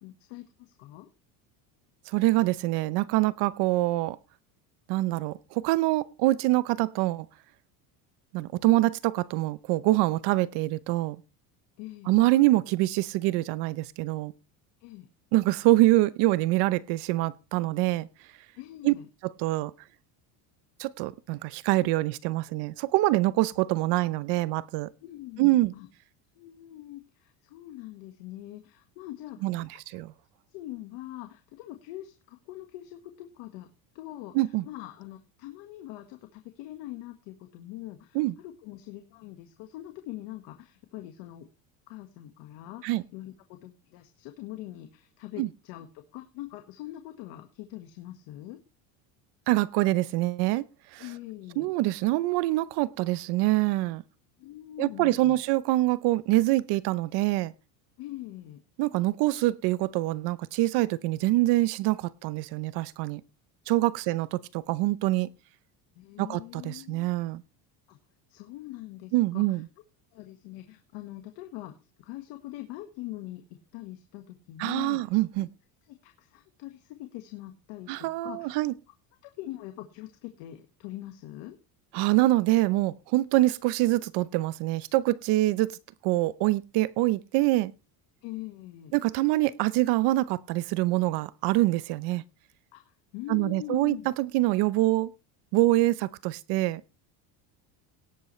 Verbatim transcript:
うん、伝えてますか？それがですね、なかなかこう、なんだろう、他のお家の方と、なんだ、お友達とかともこうご飯を食べていると、ええ、あまりにも厳しすぎるじゃないですけど、ええ、なんかそういうように見られてしまったので、え今ちえ。ょっとちょっとなんか控えるようにしてますね。そこまで残すこともないので、まず。うん。うん、あ、うん、そうなんですね。まあ、じゃあ、そうなんですよ。自身は、例えばきゅうし学校の給食とかだと、うんうん。まあ、あの、たまにはちょっと食べきれないなっていうこともうん。あるかもしれないんですが、そんな時になんか、やっぱりその、お母さんからはい。言われたことを聞き出して、ちょっと無理に食べうん。ちゃうとか、なんかそんなことは聞いたりします？あ、学校でですね。ええ。そうですね、あんまりなかったですね。うやっぱりそのん。習慣がこう根付いていたので、ええ。なんか残すっていうことはなんか小さい時に全然しなかったんですよね、確かに。小学生の時とかほんとにへなかったですね。え。あ、そうなんでうんすか。なんうん。かですね、あの、例えば、外食でバイキングに行ったりした時に、ああ、うんうん。ついたくさん取り過ぎてしまったりとか、ああ、はい。そういう時にはやっぱ気をつけて取ります？ああ、なので、もうほんとに少しずつ取ってますね。一口ずつこう置いておいて、えなんかえ。たまに味が合わなかったりするものがあるんですよね。あ、うーなので、そういったん。時の予防防衛策として、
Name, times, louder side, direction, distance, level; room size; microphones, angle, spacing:
voice 1, 0.0-1.1 11.8-12.2 14.8-15.1 18.6-19.1 25.0-25.9 26.3-29.5 30.5-33.7 34.0-41.5 41.9-48.6 51.0-51.7 54.4-55.4 58.0-58.6 66.0-67.2 67.9-68.0 68.3-69.6 70.1-73.4 73.7-75.2 75.9-78.7 79.2-81.6 88.2-88.9 92.7-94.1, left 15 dB, 65° left, 1.7 m, -43 dB
voice 2, 2.1-4.2 4.9-7.3 8.3-11.2 12.1-14.3 15.3-18.1 18.8-18.9 19.2-19.7 20.8-24.9 25.4-25.7 29.4-30.1 34.3-34.6 38.1-38.3 42.8-43.0 45.4-45.5 49.5-50.6 50.9-51.0 51.6-54.0 54.8-57.5 58.8-63.2 63.7-65.3 66.2-67.4 69.1-69.7 74.6-75.5 77.9-78.7 81.9-85.8 86.0-87.7 88.9-92.2 93.3-95.1 95.5-96.8, right 18 dB, 60° right, 0.8 m, -25 dB
18.0 x 8.2 x 3.2 m
cardioid pair, 140°, 46 cm